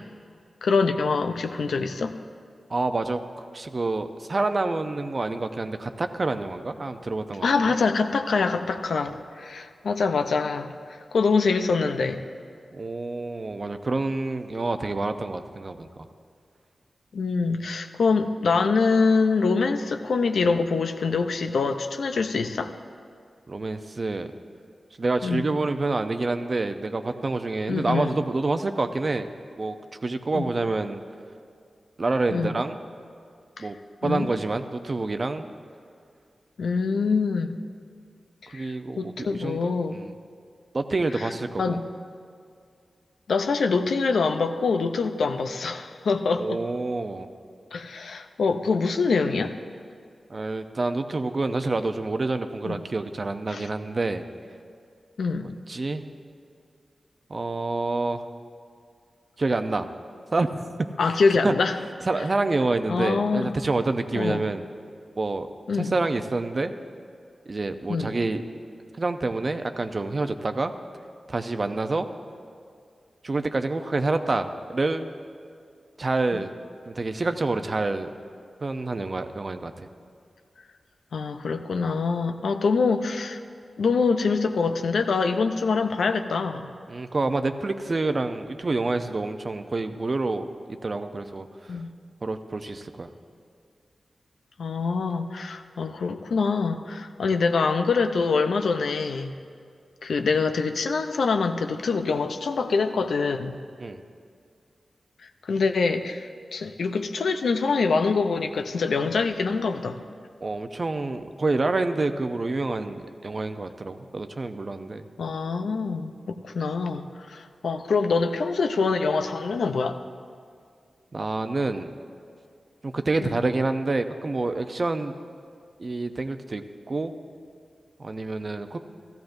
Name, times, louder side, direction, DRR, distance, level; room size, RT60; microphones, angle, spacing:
voice 1, 0.6-2.2 7.4-10.7 11.1-12.2 17.1-22.7 25.2-25.6 27.7-28.2 30.3-30.5 32.3-32.5 33.6-33.7 34.0-34.3 36.6-37.6 38.5-40.0 41.6-41.8 43.3-46.6 47.7-49.5 52.6-52.8 53.5-53.7 55.2-55.6 61.0-61.8 62.9-63.5 64.1-64.5 65.7-65.9 67.9-68.2 76.3-76.4 81.1-83.4 83.8-86.7 91.7-91.9 94.6-99.3 100.0-103.6 105.5-110.0 115.2-120.0 123.2-123.4, left 4 dB, 85° left, 7 dB, 0.5 m, -25 dB
voice 2, 2.7-7.7 12.7-15.9 23.5-24.3 25.0-29.3 29.6-29.8 30.0-31.0 32.0-32.8 33.6-33.8 34.0-35.5 38.5-40.1 40.7-41.8 46.4-47.3 50.3-54.2 55.4-56.0 57.3-58.2 59.4-59.9 60.3-60.6 61.4-61.5 62.1-64.6 65.2-65.5 65.8-66.7 67.5-68.4 69.0-70.7 71.3-72.1 73.2-75.1 76.0-76.5 76.9-78.1 78.6-79.9 86.9-91.8 92.2-93.1 103.8-104.0 110.4-115.1 121.1-121.9 122.8-125.1 125.8-127.1 128.0-128.8, right 3 dB, 45° right, 8 dB, 0.6 m, -27 dB
14.5 x 14.5 x 2.6 m, 2.3 s
cardioid pair, 60°, 0 cm